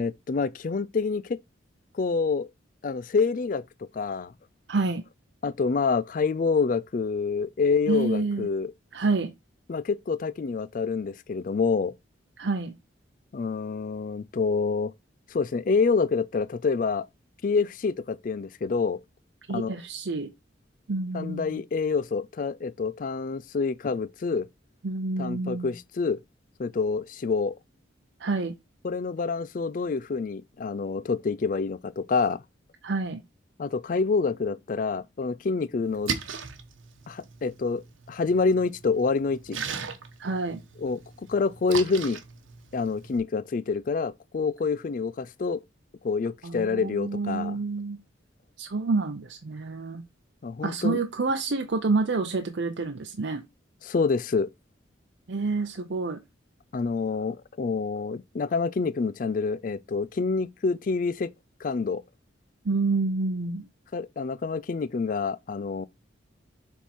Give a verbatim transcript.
えっと、まあ、基本的に結構、あの、生理学とか、はい。あと、まあ、解剖学、栄え養ー、学、はい。まあ、結構多岐にわたるんですけれども、はい。うーんと、そうですね、栄養学だったら、例えば、ピーエフシー とかって言うんですけど、あの、ピーエフシー。う三ん。大栄養素、た、えっと、炭水化物、うタンパクん。質、それと脂肪。はい。これのバランスをどういうふうに、あの、取っていけばいいのかとか、はい。あと解剖学だったら、この筋肉の、は、えっと、始まりの位置と終わりの位置はい。を、ここからこういうふうに、あの、筋肉がついてるから、ここをこういうふうに動かすと、こう、よくあ鍛えられるよとか、ー、そうなんですね。まあ、あ、本当、そういう詳しいことまで教えてくれてるんですね。そうです。えー、すごい。あの、お中山筋肉のチャンネル、えっと、筋肉 ティーブイ セカンド、うん。か、あ中山筋肉が、あの、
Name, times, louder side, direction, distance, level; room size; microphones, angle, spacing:
voice 1, 0.0-1.4 1.9-2.5 2.8-3.6 3.9-4.3 5.4-8.7 9.7-11.9 13.3-14.9 15.3-17.1 17.4-19.0 19.5-19.8 21.1-24.5 25.2-26.2 26.6-27.5 28.8-32.4 33.6-36.2 37.1-39.6 40.8-41.0 41.3-42.2 42.7-45.6 46.0-47.6 50.4-51.0 53.8-54.5 56.7-61.3 61.6-62.0 63.9-65.9, left 4 dB, 45° left, 0.3 m, -27 dB
voice 2, 4.7-5.0 7.9-8.5 8.9-9.3 12.4-12.7 19.5-20.3 20.9-21.6 24.8-25.7 28.2-28.5 32.8-33.2 40.2-40.6 46.4-48.0 48.6-50.0 50.6-53.4 55.3-56.2 62.6-63.6, right 3 dB, 65° right, 0.6 m, -28 dB
Splash splatter, 35.8-43.2, right 6 dB, 85° right, 1.0 m, -38 dB
7.3 x 3.6 x 4.2 m
head